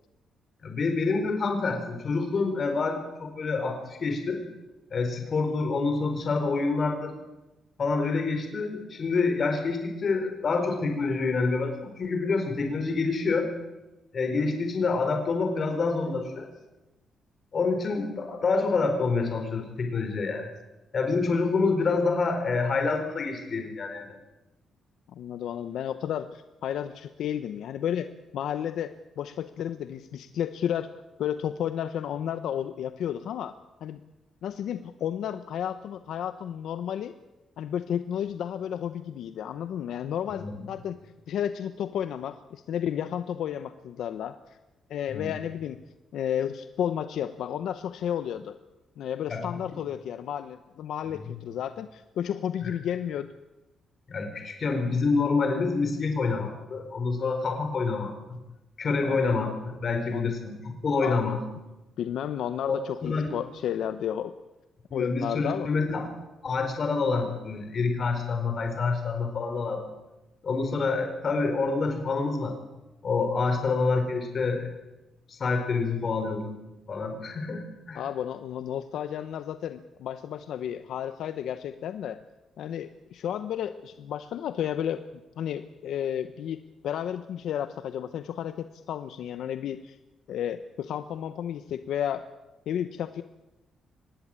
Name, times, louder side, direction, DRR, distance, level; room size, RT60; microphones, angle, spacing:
voice 1, 0.6-4.4 4.9-7.1 7.8-13.5 14.1-16.5 17.5-20.5 20.9-24.1 40.4-40.5 45.1-45.3 49.3-49.5 51.3-51.4 52.6-52.8 54.1-58.4 58.8-61.4 62.7-63.3 64.9-66.1 66.4-69.8 70.4-72.6 73.0-74.7 75.3-76.5 76.9-78.0, left 4 dB, 35° left, 5 dB, 4.5 m, -27 dB
voice 2, 25.1-28.1 28.3-30.9 31.2-33.5 33.8-34.0 34.4-37.1 37.6-41.0 41.3-44.6 44.9-45.8 46.1-48.6 49.0-53.3 59.0-59.2 60.1-60.3 61.0-61.2 62.0-64.3 64.9-65.7 77.9-82.2 82.6-85.0 85.4-86.6 86.8-90.0 90.3-92.2 92.7-93.2, left 9 dB, 70° left, 10 dB, 1.0 m, -32 dB
24.0 x 19.5 x 9.0 m, 1.0 s
cardioid pair, 170°, 0 cm